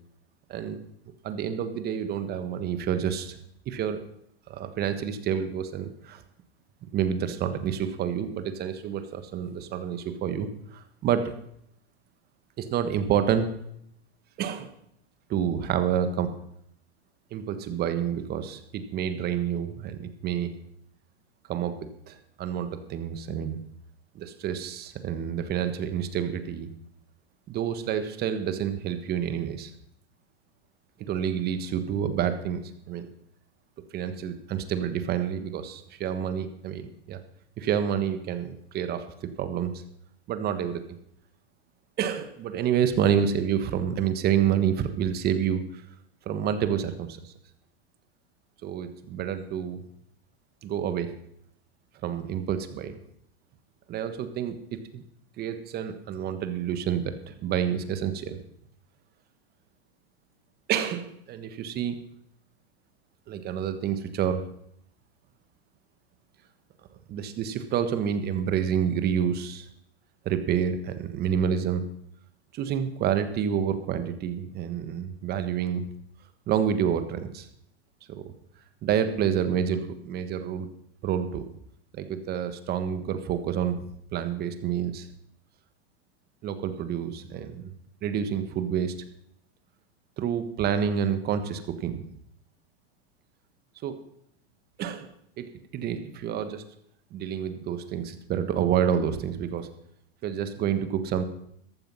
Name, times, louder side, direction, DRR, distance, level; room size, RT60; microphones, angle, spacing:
voice 1, 1.2-3.4 3.6-4.0 4.5-6.2 6.9-11.3 12.6-13.5 14.4-14.7 15.3-16.3 17.3-20.6 21.5-21.8 22.1-23.6 24.1-26.7 27.5-29.7 31.0-33.1 33.9-36.8 37.1-37.2 37.6-39.8 40.3-40.8 42.0-45.8 46.2-47.3 48.6-49.8 50.6-51.1 52.0-53.0 53.9-55.0 55.4-58.4 60.7-62.0 63.3-64.5 67.1-69.7 70.2-71.8 72.5-75.8 76.5-77.5 78.1-78.3 78.8-80.7 81.0-81.5 81.9-83.8 84.1-85.1 86.4-87.7 88.0-88.9 90.2-92.0 93.8-94.0 94.8-95.1 95.4-96.6 97.1-99.7 100.2-101.2, right 8 dB, 30° right, 10 dB, 1.4 m, -28 dB
14.5 x 11.5 x 5.6 m, 0.72 s
supercardioid pair, 140°, 32 cm